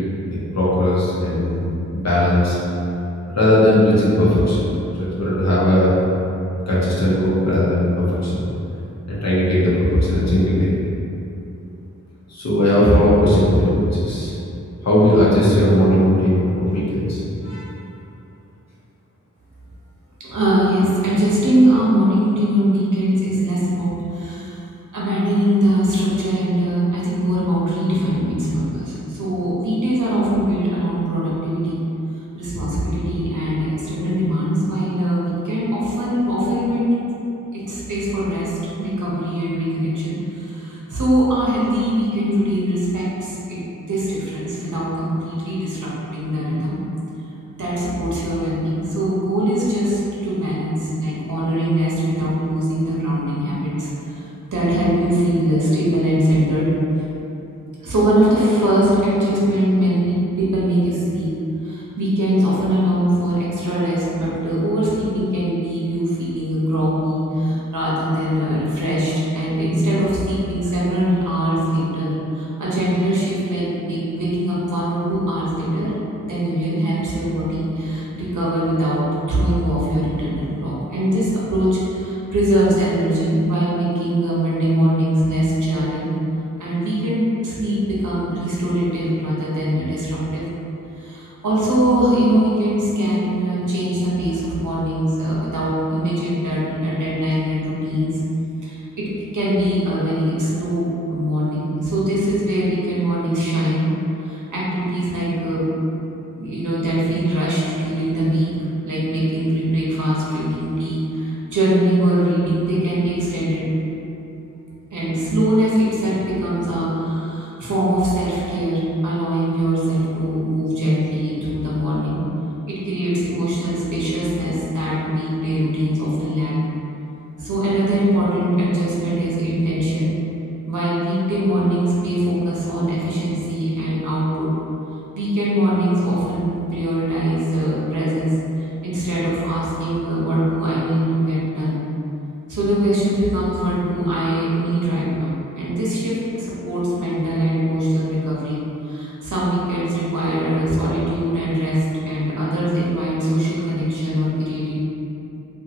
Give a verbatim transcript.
like progress and balance rather than reaching perfection. So it's better to have a consistent work rather than perfection and try to get the perfection in a single day. So I have a follow-up question for you, which is how do you adjust your morning routine on weekends? Uh, yes, adjusting our morning routine on weekends is less about abandoning the structure and uh, I think more about redefining its purpose. So, weekdays are often built around productivity, responsibility, and external demands, while uh, weekend often offer it with its space for rest, recovery, and reconnection. So, a healthy weekend routine respects it, this difference without completely disrupting the rhythm that supports your well-being. So the goal is just to balance, like honoring rest without losing the grounding habits that help you feel stable and centered. So one of the first adjustment many pe- people make is sleep. Weekends often allow for extra rest, but uh, oversleeping can leave you feeling groggy rather than uh, refreshed. And instead of sleeping several hours later, a gentler shift like wake- waking up one or two hours later than usual helps your body recover without throwing off your internal clock. And this approach preserves energy while making uh, Monday mornings less jarring. And weekend sleep become restorative rather than disruptive. Also, you know, weekends can uh, change the pace of mornings uh, without immediate dead, uh, deadline and routines. It c- can be a very slow morning. So this is where weekend mornings shine. Activities like uh, you know that feel rushed during the week, like making pre- breakfast, drinking tea, journaling, or reading, they can be extended. And slowness itself becomes a form of self care, allowing yourself to move gently through the morning. It creates emotional spaciousness that weekday routines often lack. So, another important adjustment is intention. While weekday mornings may focus on efficiency and output, weekend mornings often prioritize uh, presence instead of asking, uh, what do I need to get done? So the questions becomes, what do I need right now? And this shift supports mental and emotional recovery. Some weekends require uh, solitude and rest, and others invite social connection or creativity.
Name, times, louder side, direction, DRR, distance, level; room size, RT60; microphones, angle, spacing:
voice 1, 0.3-1.6 1.9-2.6 3.3-4.7 5.0-6.0 6.7-8.5 9.1-10.7 12.3-14.3 14.8-17.7, left 1 dB, 55° left, -8 dB, 0.8 m, -17 dB
voice 2, 20.2-24.6 24.9-31.8 32.3-36.8 37.5-43.6 43.9-46.8 47.6-56.7 57.8-61.3 61.6-75.9 76.2-86.1 86.6-90.4 91.0-98.2 98.6-98.8 99.3-103.9 104.2-105.7 106.4-108.6 108.8-113.6 114.9-122.2 122.7-126.6 127.4-130.1 130.7-134.5 135.1-138.3 138.6-141.8 142.5-148.6 148.8-151.8 152.0-154.8, right 1 dB, 70° right, -7 dB, 0.8 m, -21 dB
2.6 x 2.5 x 2.8 m, 2.8 s
wide cardioid pair, 65°, 32 cm